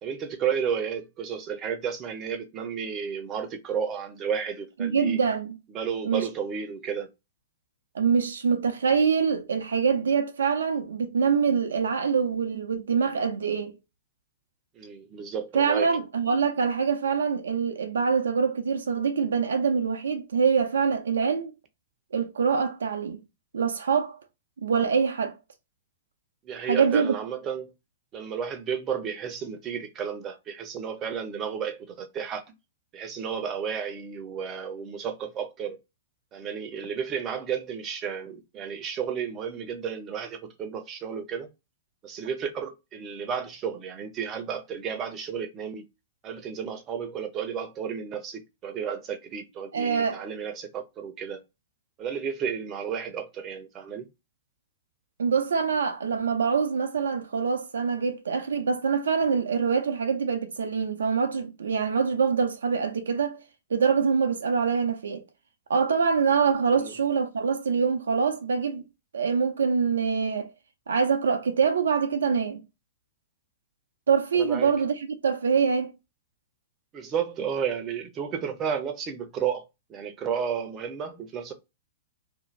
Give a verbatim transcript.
طب انت بتقراي روايات قصص الحاجات دي؟ اسمع ان هي بتنمي مهارة القراءة عند الواحد وتخليه جدا. باله باله مش طويل وكده. مش متخيل الحاجات ديت فعلا بتنمي العقل وال- والدماغ قد ايه. مم، بالظبط انا معاك. فعلا هقول لك على حاجة فعلا، ال- بعد تجارب كتير صديق البني آدم الوحيد هي فعلا العلم، القراءة، التعليم، لا أصحاب ولا أي حد. دي حقيقة الحاجات دي فعلا بت... عامة. لما الواحد بيكبر بيحس بنتيجة الكلام ده، بيحس ان هو فعلا دماغه بقت متفتحة، بيحس ان هو بقى واعي و- ومثقف اكتر. فاهماني؟ اللي بيفرق معاه بجد مش يعني الشغل مهم جدا ان الواحد ياخد خبرة في الشغل وكده، بس اللي بيفرق أر- اللي بعد الشغل. يعني انت هل بقى بترجعي بعد الشغل تنامي؟ هل بتنزلي مع اصحابك ولا بتقعدي بقى تطوري من نفسك، بتقعدي بقى تذاكري، بتقعدي آه تعلمي نفسك اكتر وكده؟ فده اللي بيفرق مع الواحد اكتر يعني. فاهماني؟ بص، أنا لما بعوز مثلا خلاص أنا جبت آخري، بس أنا فعلا ال- الروايات والحاجات دي بقت بتسليني، فما عدتش يعني ما عدتش بفضل صحابي قد كده لدرجة هما بيسألوا عليا أنا فين. اه طبعا إن أنا لو خلصت مم. شغل وخلصت اليوم خلاص بجيب آه، ممكن آه، عايزة أقرأ كتاب وبعد كده أنام. انا ترفيه برضو، معاك. دي حاجة ترفيهية يعني. بالظبط اه، يعني انت ممكن ترفعي عن نفسك بالقراءة، يعني القراءة مهمة وفي نفس الوقت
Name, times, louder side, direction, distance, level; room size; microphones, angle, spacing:
voice 1, 0.0-5.2 5.7-7.1 14.7-16.0 26.4-27.7 28.1-32.4 32.9-35.8 36.3-41.5 42.0-45.8 46.2-51.4 52.0-54.1 66.7-66.9 74.3-74.8 76.9-81.5, right 7 dB, 30° right, 0.6 m, -32 dB
voice 2, 4.8-5.5 6.0-6.3 7.9-13.7 15.5-21.5 22.1-23.2 23.5-24.2 24.6-25.4 26.6-27.1 49.7-50.3 55.2-63.4 63.7-65.2 65.7-68.8 69.1-70.5 70.9-72.6 74.1-75.9, right 6 dB, 75° right, 0.4 m, -25 dB
2.5 x 2.2 x 3.1 m
figure-of-eight pair, 105°, 0 cm